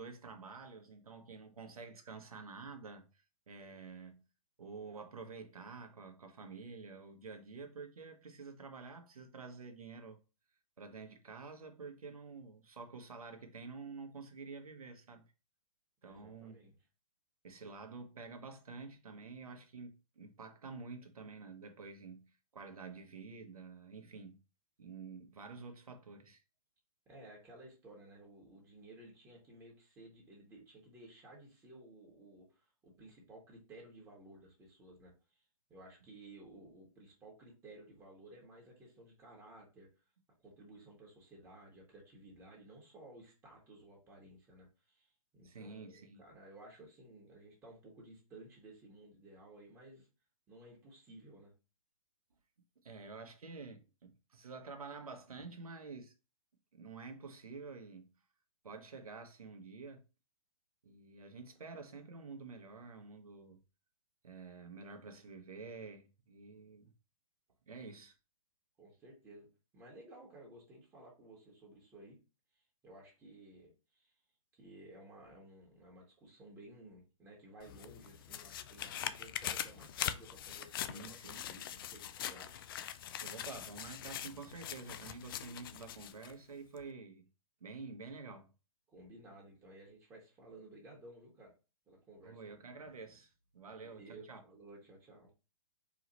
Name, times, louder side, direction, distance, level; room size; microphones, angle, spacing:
voice 1, 0.0-4.2 4.6-10.2 10.8-15.3 16.0-16.5 17.4-24.4 24.8-26.4 45.4-46.2 52.8-56.1 56.7-58.1 58.6-60.0 60.8-63.6 64.2-66.9 67.7-68.2 80.8-81.5 83.2-87.3 87.6-88.5 92.2-94.4, right 4 dB, 85° right, 1.2 m, -49 dB
voice 2, 16.0-16.8 27.0-35.4 35.7-39.9 40.4-50.1 50.5-51.5 68.8-69.5 69.7-72.2 72.5-74.1 74.5-82.6 88.9-91.5 91.9-92.6 93.6-95.3, right 1 dB, 15° right, 1.6 m, -56 dB
sound 1, 77.6-86.3 86.8-86.9, left 10 dB, 40° left, 0.4 m, -42 dB
4.7 x 3.1 x 2.9 m
hypercardioid pair, 145°, 18 cm